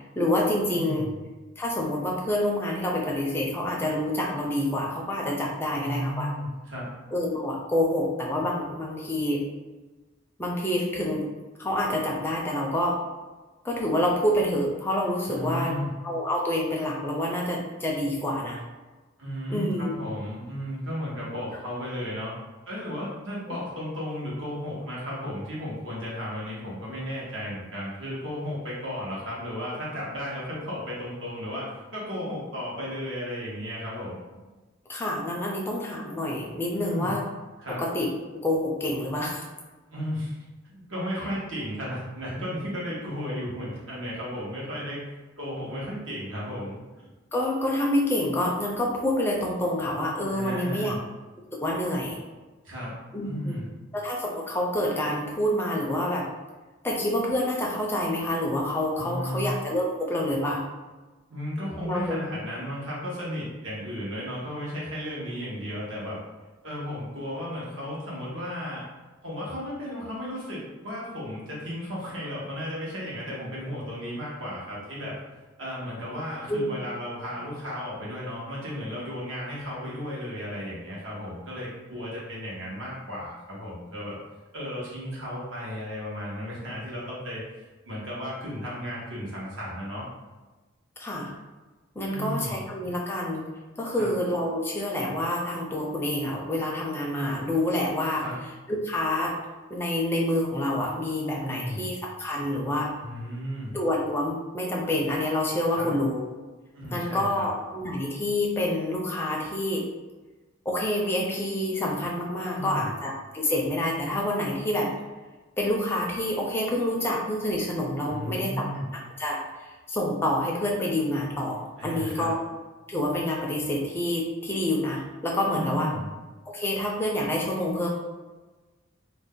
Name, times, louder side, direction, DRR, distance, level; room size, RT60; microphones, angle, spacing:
voice 1, 0.2-1.1 1.6-6.3 7.1-9.4 10.4-11.2 11.6-13.0 13.6-15.7 16.0-18.6 19.5-19.9 34.9-37.2 37.8-39.5 47.3-50.9 51.6-52.2 53.1-53.6 53.9-56.2 56.8-60.6 61.8-62.2 76.5-76.7 91.0-91.3 92.0-93.4 93.8-98.2 98.7-99.3 99.7-102.9 103.7-106.2 106.9-109.8 110.7-114.9 115.6-118.7 118.9-122.4 122.9-125.9 126.5-127.9, left 1 dB, 10° left, -2 dB, 0.4 m, -27 dB
voice 2, 0.7-1.1 5.7-6.9 15.2-15.9 19.2-22.4 22.7-34.2 36.7-37.1 37.6-37.8 39.9-40.4 40.7-45.0 45.4-47.1 50.3-51.0 52.6-52.9 53.2-53.7 59.0-59.5 61.3-66.2 66.6-68.8 69.2-75.1 75.6-84.2 84.5-90.1 92.1-92.6 93.9-94.1 98.2-98.4 101.4-101.9 103.0-103.8 105.7-105.9 106.7-107.5 112.5-112.9 118.1-118.8 121.8-122.3 125.5-126.0, equal, 70° right, -6 dB, 1.0 m, -34 dB
2.5 x 2.1 x 3.6 m, 1.2 s
head